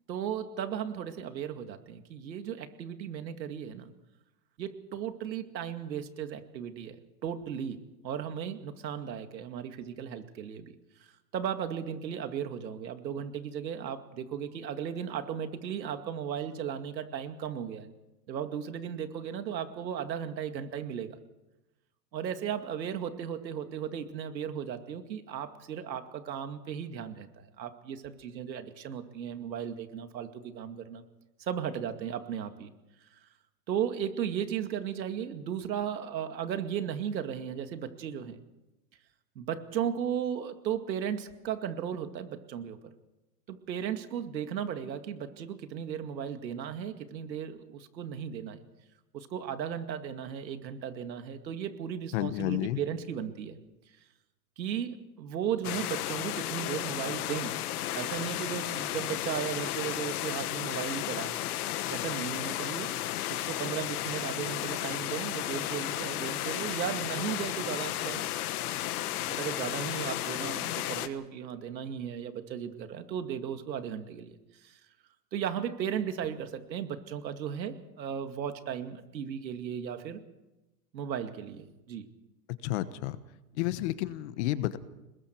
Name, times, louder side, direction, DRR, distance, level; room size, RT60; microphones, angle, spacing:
voice 1, 0.1-3.9 4.6-7.0 7.2-10.7 11.3-17.9 18.3-21.2 22.1-31.0 31.4-32.7 33.1-33.2 33.7-38.4 39.4-42.8 43.5-48.6 49.1-53.6 54.6-57.5 57.9-61.3 61.9-62.9 63.3-68.2 69.3-74.4 74.6-74.8 75.3-80.2 80.9-82.1, right 8 dB, 90° right, 8 dB, 2.4 m, -36 dB
voice 2, 52.1-52.8 82.5-83.2 83.6-84.8, left 15 dB, 40° left, 13 dB, 1.2 m, -31 dB
sound 1, 55.6-71.1, left 13 dB, 60° left, 1.5 m, -33 dB
30.0 x 20.5 x 4.7 m, 1.0 s
supercardioid pair, 150°, 50 cm